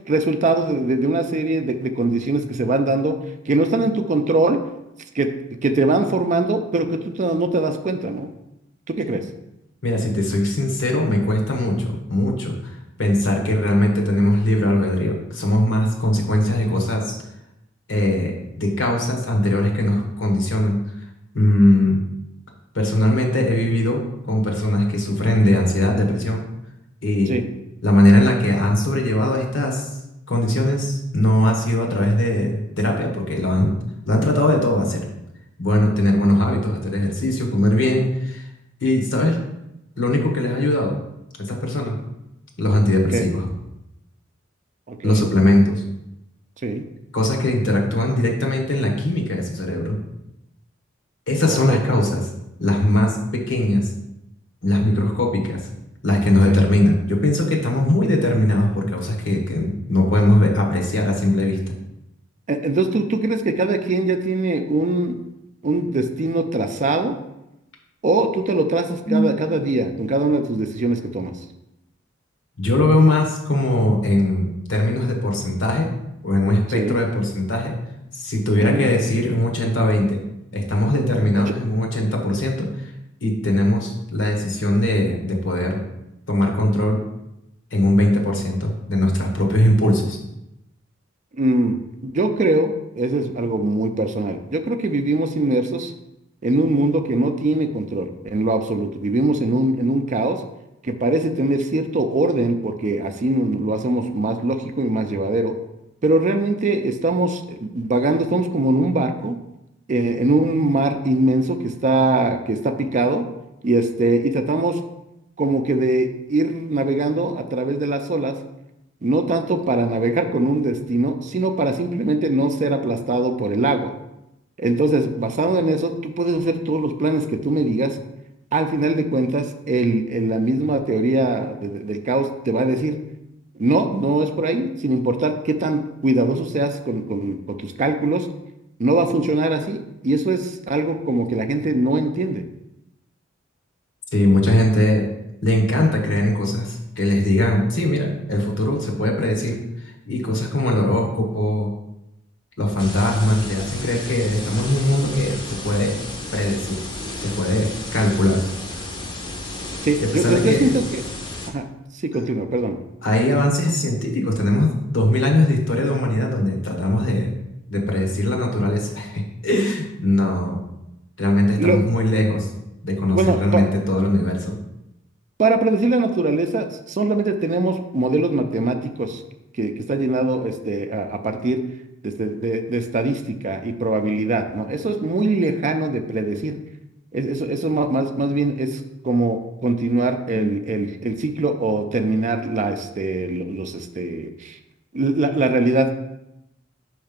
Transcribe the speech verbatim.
resultado de, de una serie de, de condiciones que se van dando, que no están en tu control, que, que te van formando, pero que tú te, no te das cuenta, ¿no? ¿Tú qué crees? Mira, si te soy sincero, me cuesta mucho, mucho pensar que realmente tenemos libre albedrío. Somos más consecuencias de cosas, eh, de causas anteriores que nos condicionan. Mm, personalmente he vivido con personas que sufren de ansiedad, depresión, y sí. La manera en la que han sobrellevado estas condiciones no ha sido a través de terapia, porque lo han, lo han tratado de todo hacer. Bueno, tener buenos hábitos, hacer ejercicio, comer bien, y ¿sabes? Lo único que les ha ayudado a esas personas, los antidepresivos, okay. Okay. Los suplementos, sí. Cosas que interactúan directamente en la química de su cerebro. Esas son las causas, las más pequeñas, las microscópicas, las que nos determinan. Yo pienso que estamos muy determinados por causas que, que no podemos apreciar a simple vista. Entonces, ¿tú, tú crees que cada quien ya tiene un, un destino trazado? ¿O tú te lo trazas cada, cada día con cada una de tus decisiones que tomas? Yo lo veo más como en términos de porcentaje o en un espectro de porcentaje. Si tuviera que decir un ochenta veinte, estamos determinados en un ochenta por ciento y tenemos la decisión de, de poder tomar control en un veinte por ciento de nuestros propios impulsos. Mm, yo creo, eso es algo muy personal, yo creo que vivimos inmersos en un mundo que no tiene control, en lo absoluto. Vivimos en un, en un caos que parece tener cierto orden, porque así lo hacemos más lógico y más llevadero, pero realmente estamos vagando, estamos como en un barco, eh, en un mar inmenso que está, que está picado, y, este, y tratamos como que de ir navegando a través de las olas, no tanto para navegar con un destino, sino para simplemente no ser aplastado por el agua. Entonces, basado en eso, tú puedes hacer todos los planes que tú me digas. Al final de cuentas, el, en la misma teoría de, de, del caos te va a decir, no, no es por ahí, sin importar qué tan cuidadoso seas con, con, con tus cálculos, no va a funcionar así. Y eso es algo como que la gente no entiende. Sí, mucha gente le encanta creer en cosas que les digan, sí, mira, el futuro se puede predecir. Y cosas como el horóscopo, los fantasmas, le hacen creer que estamos en un mundo que se puede predecir, se puede calcular. Sí, yo, yo, yo que siento que... Ajá, sí, continúa, perdón. Hay avances científicos, tenemos dos mil años de historia de la humanidad donde tratamos de, de predecir la naturaleza. No, realmente estamos Lo, muy lejos de conocer bueno, realmente pa, todo el universo. Para predecir la naturaleza solamente tenemos modelos matemáticos que, que están llenados este, a, a partir de, de, de estadística y probabilidad, ¿no? Eso es muy lejano de predecir. Es, eso eso más, más bien es como continuar el, el, el ciclo o terminar la, este, los, este, la, la realidad.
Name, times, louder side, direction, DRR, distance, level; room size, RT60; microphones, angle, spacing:
voice 1, 0.1-3.1 3.5-4.6 5.1-5.3 5.6-8.3 8.9-9.2 27.3-27.4 43.1-43.2 44.9-45.3 46.6-46.8 51.5-51.8 56.5-56.6 62.5-65.2 65.6-67.2 68.0-71.3 76.7-76.9 78.6-78.9 81.3-81.6 91.4-95.9 96.4-100.4 100.8-105.5 106.0-109.4 109.9-113.2 113.6-114.8 115.4-118.4 119.0-123.9 124.6-128.0 128.5-133.0 133.6-138.3 138.8-142.4 159.8-161.0 161.5-161.6 162.0-162.8 171.6-171.8 173.1-173.7 175.4-179.2 179.6-181.6 182.0-186.6 187.1-194.6 194.9-195.9, right 2 dB, 40° right, 7 dB, 0.4 m, -21 dB
voice 2, 9.8-12.5 13.0-17.2 17.9-20.8 21.3-22.0 22.7-26.4 27.0-27.3 27.8-29.9 30.3-33.7 34.1-35.0 35.6-38.5 38.8-39.4 40.0-40.9 41.4-41.9 42.6-43.5 45.0-45.8 47.1-50.0 51.3-52.2 52.6-53.9 54.6-55.6 56.0-61.6 69.1-69.3 72.6-75.9 76.2-77.7 78.1-80.2 80.5-82.7 83.2-85.8 86.3-87.0 87.7-90.2 144.1-145.1 145.4-149.6 150.1-151.7 152.6-156.0 156.3-156.8 157.2-158.4 160.2-160.7 163.0-167.3 167.7-170.6 171.2-172.5 172.8-174.6 190.3-190.6, left 1 dB, 75° left, 1 dB, 1.2 m, -20 dB
sound 1, 152.8-161.5, left 2 dB, 25° left, 0.7 m, -33 dB
5.7 x 3.2 x 5.1 m, 0.86 s
head